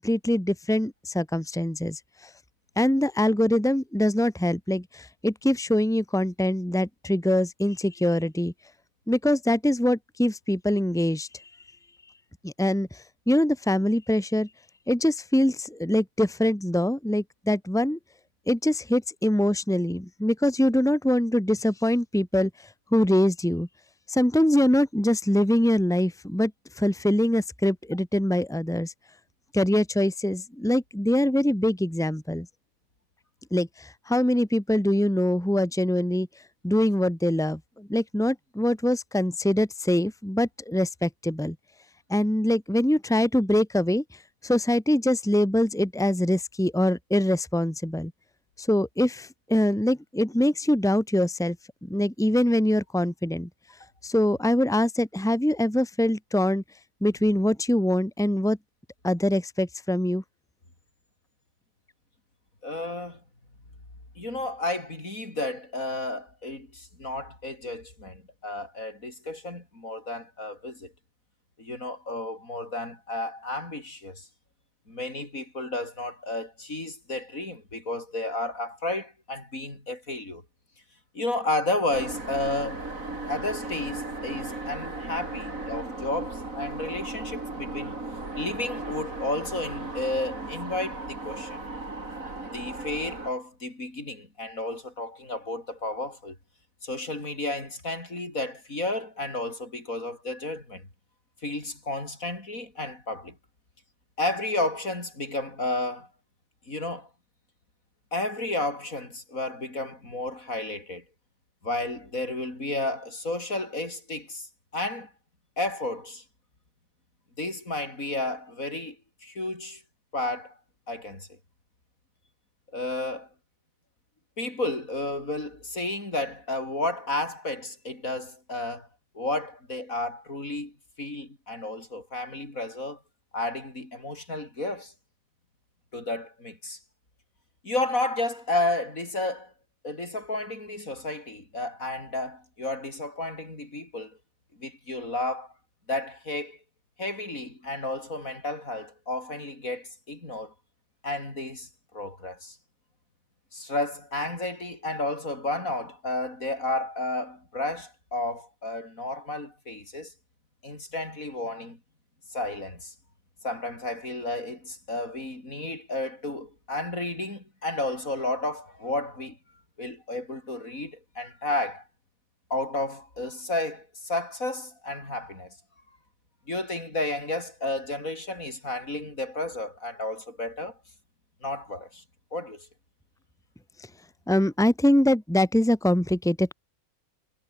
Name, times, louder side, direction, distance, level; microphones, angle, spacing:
voice 1, 0.0-2.3 2.8-8.5 9.1-11.5 12.4-14.5 14.9-18.0 18.5-23.7 24.1-28.9 29.5-32.5 33.5-36.3 36.6-41.6 42.1-48.1 48.6-51.6 51.8-53.5 54.0-56.6 57.0-58.6 59.0-60.2 184.3-186.5, left 1 dB, ahead, 2.3 m, -24 dB
voice 2, 62.6-63.2 64.2-70.9 71.6-74.3 74.9-80.4 81.1-82.9 83.3-88.0 88.4-91.6 92.5-96.4 96.8-100.9 101.4-103.4 104.2-106.1 106.7-107.1 108.1-111.0 111.6-115.1 115.6-116.2 117.4-119.0 119.2-119.8 120.1-120.6 120.9-121.4 122.7-123.3 124.4-128.9 129.2-133.0 133.3-134.9 135.9-136.8 137.6-139.5 139.8-144.2 144.6-145.5 145.9-146.6 147.0-150.5 151.0-152.6 153.5-160.1 160.6-161.8 162.3-162.9 163.4-169.4 169.8-171.8 172.5-175.6 176.5-180.8 181.4-182.0 182.3-182.7, left 2 dB, 70° left, 6.8 m, -32 dB
lbg-wat-jubilee, 81.9-93.3, right 2 dB, 65° right, 5.2 m, -36 dB
omnidirectional pair, 1.5 m